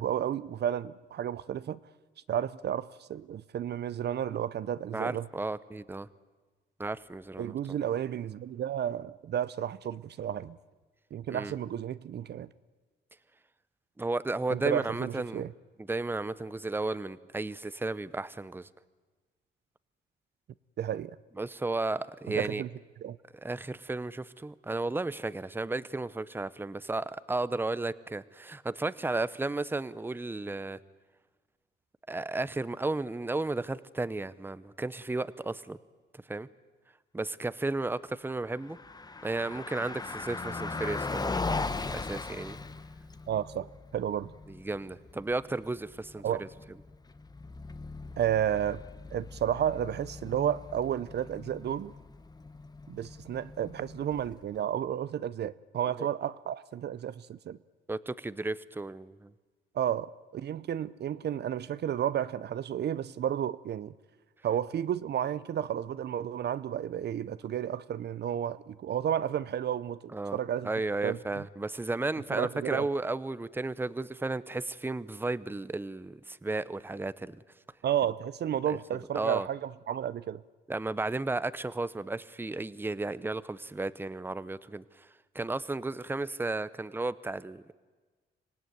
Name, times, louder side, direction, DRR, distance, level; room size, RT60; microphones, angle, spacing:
voice 1, 0.0-1.8 2.3-5.3 7.4-10.6 11.1-12.5 14.5-15.5 20.8-21.2 22.3-22.7 23.0-23.2 43.3-44.3 46.2-46.4 48.2-48.8 49.1-51.9 52.9-57.6 59.7-63.9 64.4-70.7 71.0-71.4 72.3-72.8 77.8-80.4, right 10 dB, 55° right, 16 dB, 0.7 m, -32 dB
voice 2, 4.9-6.1 6.8-7.8 11.3-11.6 14.0-15.5 15.8-18.7 21.4-22.6 23.4-30.8 32.1-35.8 36.1-36.5 37.1-38.8 39.2-41.4 41.9-42.6 44.5-46.5 56.0-56.1 57.9-59.3 70.1-70.4 70.6-77.4 78.7-78.8 79.1-79.5 80.7-85.1 85.3-87.7, right 2 dB, 10° right, 16 dB, 0.8 m, -34 dB
Car passing by, 38.4-54.6, left 3 dB, 20° left, 1.0 m, -39 dB
25.5 x 18.0 x 9.4 m, 1.4 s
cardioid pair, 90°, 20 cm